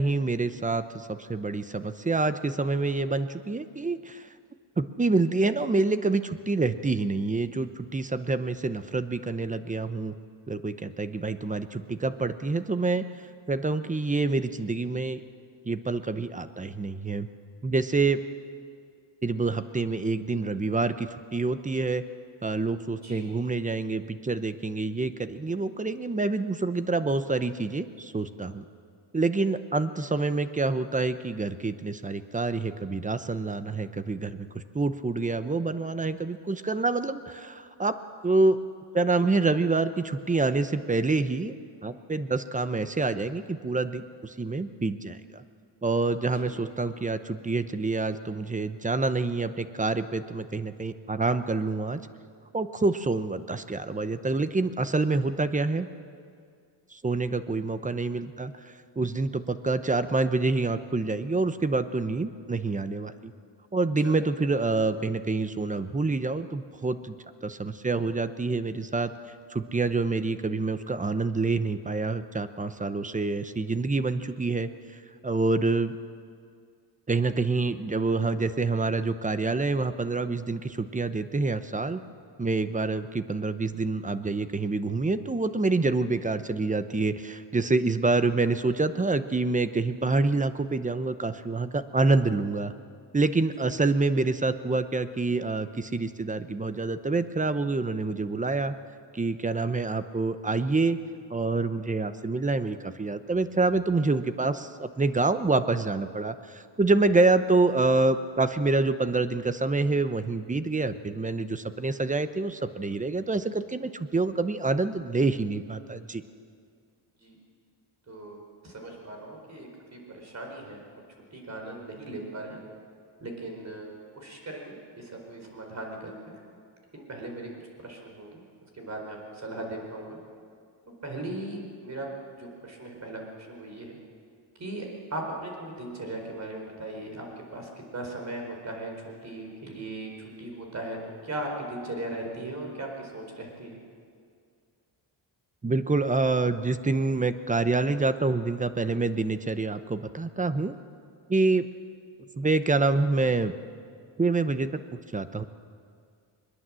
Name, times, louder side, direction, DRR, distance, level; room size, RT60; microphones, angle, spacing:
voice 1, 0.0-4.3 4.8-10.1 10.5-13.0 13.5-15.2 15.7-17.3 17.6-18.2 19.2-22.0 22.4-28.6 29.1-34.5 34.7-38.0 38.2-38.6 38.9-41.5 41.8-45.4 45.8-52.0 52.5-55.9 56.9-63.3 63.7-67.1 67.4-69.1 69.5-74.7 75.2-76.0 77.1-82.0 82.4-92.7 93.1-98.8 99.1-101.0 101.3-116.2 145.6-150.7 151.3-151.6 152.4-153.5 154.2-154.8 155.1-155.4, right 3 dB, 15° right, 11 dB, 0.7 m, -27 dB
voice 2, 118.1-118.4 118.6-120.8 121.3-122.6 123.2-124.7 125.3-126.1 126.9-127.5 127.8-128.4 128.8-130.2 131.0-132.1 132.4-133.2 133.5-134.0 134.6-137.3 137.5-138.9 139.2-140.1 140.4-141.0 141.2-143.8, right 2 dB, 35° right, 2 dB, 4.6 m, -38 dB
22.5 x 21.0 x 7.6 m, 2.2 s
wide cardioid pair, 155°, 46 cm